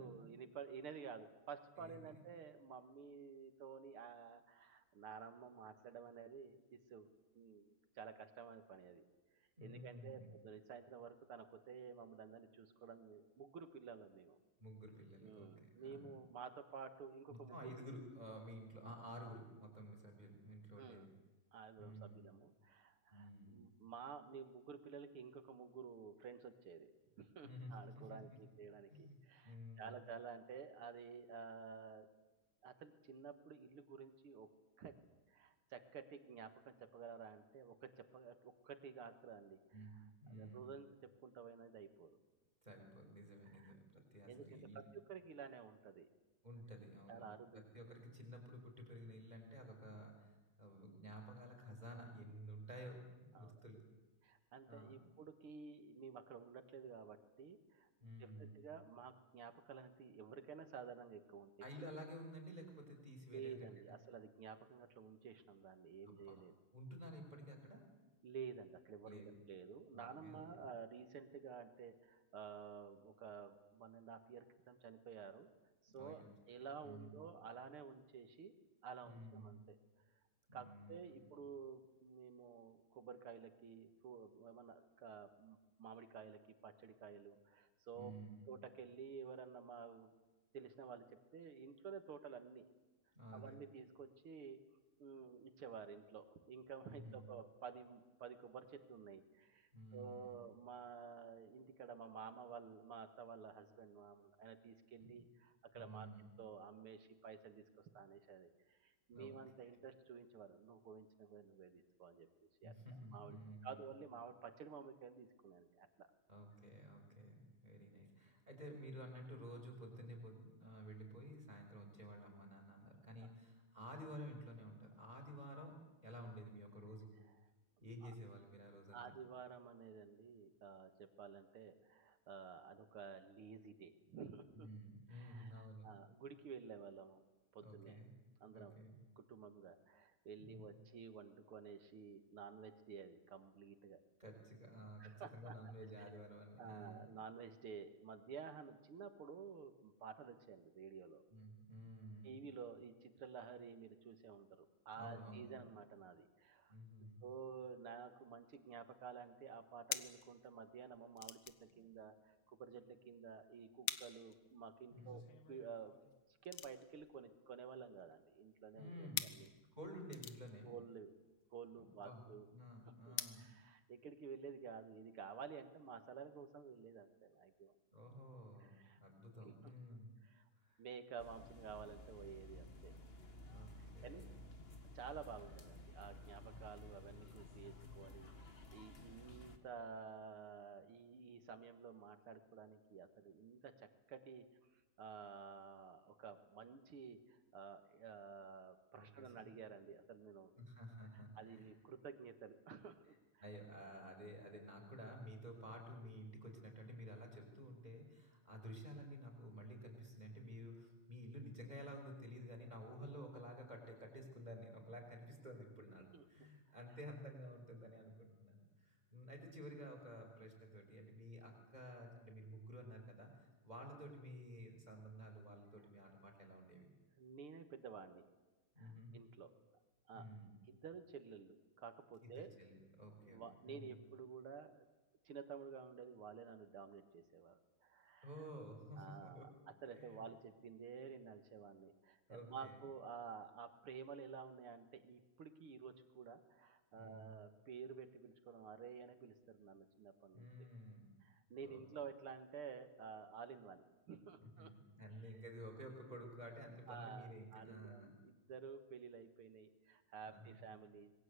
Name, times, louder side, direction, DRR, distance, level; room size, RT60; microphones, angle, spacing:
voice 1, 0.0-7.1 7.3-9.0 9.3-14.4 15.2-17.8 20.8-21.1 21.5-32.1 32.6-34.5 34.8-34.9 35.3-39.6 40.3-42.2 43.5-43.7 44.3-46.1 47.1-47.6 53.3-53.6 54.2-57.9 58.2-61.5 61.8-61.9 63.3-66.5 68.2-75.5 75.8-78.5 78.8-79.8 80.5-88.1 88.5-90.1 90.5-91.1 91.3-92.7 93.3-94.6 95.0-106.1 106.4-112.3 112.6-112.7 113.1-113.4 113.6-116.1 128.0-128.1 128.9-134.7 135.1-137.2 137.5-138.0 138.4-138.8 139.2-144.0 145.0-145.6 146.0-146.1 146.6-151.2 152.2-156.7 157.2-165.2 165.5-165.9 166.4-169.5 170.6-171.1 171.5-172.5 173.1-177.7 178.6-179.0 179.4-179.7 180.2-180.5 180.8-182.9 183.8-184.3 184.9-194.5 194.7-200.5 201.4-203.4 216.1-216.5 227.2-228.3 228.8-229.5 230.1-230.3 230.7-232.5 233.2-234.9 235.2-238.3 239.0-239.5 239.8-250.7 251.2-254.7 256.9-261.1, right 6 dB, 85° right, 9 dB, 2.5 m, -53 dB
voice 2, 1.8-2.1 9.6-10.3 14.6-16.1 17.3-21.1 21.8-22.2 23.1-23.6 27.4-28.2 28.9-29.2 29.4-30.0 39.7-40.7 42.6-44.8 46.4-47.3 47.5-53.8 54.7-55.0 58.0-58.6 61.6-64.0 66.0-66.4 66.7-67.8 69.0-69.3 69.9-70.5 75.9-76.3 76.8-77.2 79.0-79.5 80.5-81.2 87.9-88.5 93.1-93.6 96.8-97.3 99.7-100.4 105.0-105.1 105.7-106.3 109.1-109.3 112.6-113.9 116.3-125.8 126.0-127.1 127.8-129.1 134.6-136.0 137.6-138.1 138.5-139.0 140.4-140.8 144.2-147.1 151.3-152.4 154.9-155.6 156.7-157.2 164.9-165.2 168.7-169.3 169.7-170.7 171.7-172.2 172.5-173.5 177.9-180.1 180.6-180.8 183.5-184.4 198.9-199.5 200.6-201.7 203.4-226.9 228.7-229.1 230.1-230.6 232.2-234.0 238.2-240.2 242.3-242.8 246.9-247.4 250.3-251.1 251.6-251.8 254.4-258.1 260.2-260.6, equal, 20° right, 2 dB, 5.4 m, -53 dB
sound 1, 158.3-173.4, left 11 dB, 85° left, 1.9 m, -48 dB
sound 2, 181.2-189.6, left 1 dB, 30° left, 1.9 m, -55 dB
26.0 x 21.5 x 8.2 m, 1.1 s
omnidirectional pair, 2.3 m